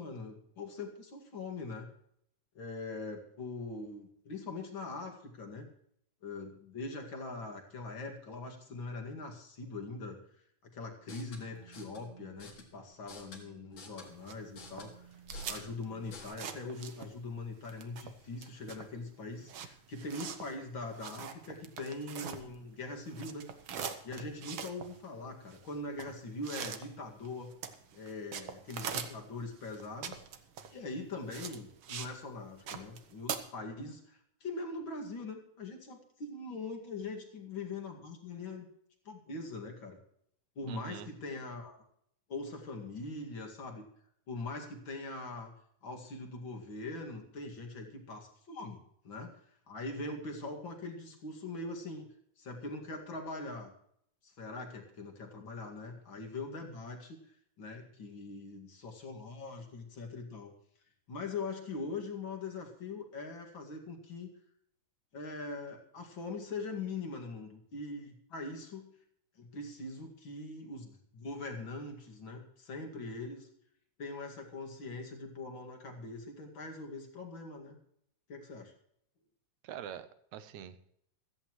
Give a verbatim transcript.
Mano, o povo sempre passou fome, né? É, por- principalmente na África, né? É, desde aquela, aquela época, lá eu acho que você não era nem nascido ainda, aquela crise na Etiópia, né? Que passava no- nos jornais e tal. Ajuda humanitária, até hoje ajuda humanitária é muito difícil chegar naqueles países, que tem muitos países da, da África que tem guerra civil, né? E a gente nunca ouve falar, cara. Quando não é guerra civil, é ditador, é, aqueles ditadores pesados. E aí também, não é só na África, né? Em outros países, que mesmo no Brasil, né? A gente sabe que tem muita gente que vivendo abaixo da linha de pobreza, né, cara? Por mais que Uhum. tenha Bolsa Família, sabe? Por mais que tenha auxílio do governo, tem gente aí que passa fome, né? Aí vem o pessoal com aquele discurso meio assim, se é porque não quer trabalhar. Será que é porque não quer trabalhar, né? Aí vem o debate, né, que sociológico, etc e tal. Mas eu acho que hoje o maior desafio é fazer com que é, a fome seja mínima no mundo. E para isso é preciso que os governantes, né, sempre eles, tenham essa consciência de pôr a mão na cabeça e tentar resolver esse problema, né? O que é que você acha? Cara, assim.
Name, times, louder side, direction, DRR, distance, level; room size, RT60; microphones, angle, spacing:
voice 1, 0.0-1.9 2.5-5.7 6.2-10.2 10.7-15.1 15.5-23.5 24.0-27.5 27.9-30.2 30.7-38.7 39.0-40.0 40.6-41.8 42.3-43.9 44.3-45.5 45.8-49.3 49.7-52.1 52.4-53.7 54.2-60.5 61.1-64.3 65.1-68.9 69.4-73.5 74.0-77.8 78.3-78.7, left 3 dB, 45° left, 2 dB, 2.7 m, -42 dB
sound 1, 11.0-16.2, left 1 dB, 65° left, 3.7 m, -51 dB
sound 2, 14.0-17.4 17.6-22.8 23.0-32.2 32.5-33.4, right 7 dB, 60° right, 1.4 m, -43 dB
voice 2, 40.7-41.1 79.6-80.9, right 10 dB, 75° right, 12 dB, 2.2 m, -45 dB
16.5 x 14.0 x 3.1 m, 0.70 s
omnidirectional pair, 3.4 m